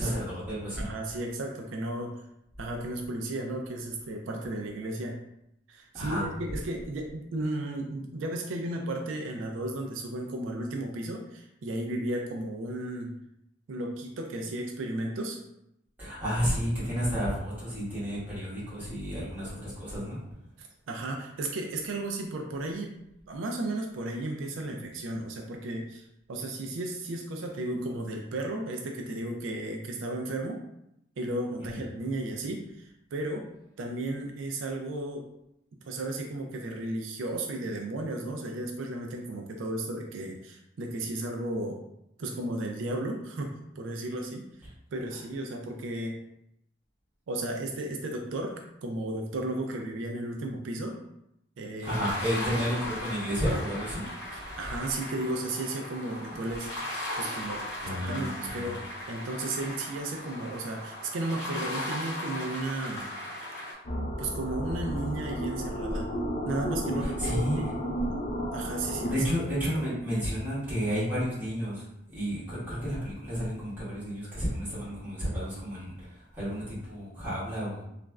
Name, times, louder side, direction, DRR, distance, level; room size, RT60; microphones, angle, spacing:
voice 1, 0.0-0.8 5.9-6.2 16.0-20.2 31.6-31.8 45.1-45.2 51.8-54.6 57.5-58.7 67.0-67.6 69.1-71.9 72.1-77.8, equal, 10° right, -11 dB, 1.4 m, -32 dB
voice 2, 0.8-2.2 2.6-5.2 5.7-13.1 13.7-15.4 20.6-23.0 23.3-30.6 31.2-33.5 33.8-35.3 35.9-41.8 42.2-44.5 44.9-46.2 47.3-48.5 48.8-51.0 51.6-52.0 52.3-52.4 54.3-56.7 57.2-58.8 59.1-63.0 64.2-66.1 66.5-67.7 68.5-69.2 69.7-70.2, right 2 dB, 90° right, 2 dB, 0.4 m, -34 dB
sound 1, 51.8-63.7, left 1 dB, 65° left, 0.9 m, -38 dB
sound 2, 63.8-69.1, equal, 35° left, 0.4 m, -32 dB
3.0 x 2.5 x 2.3 m, 0.81 s
head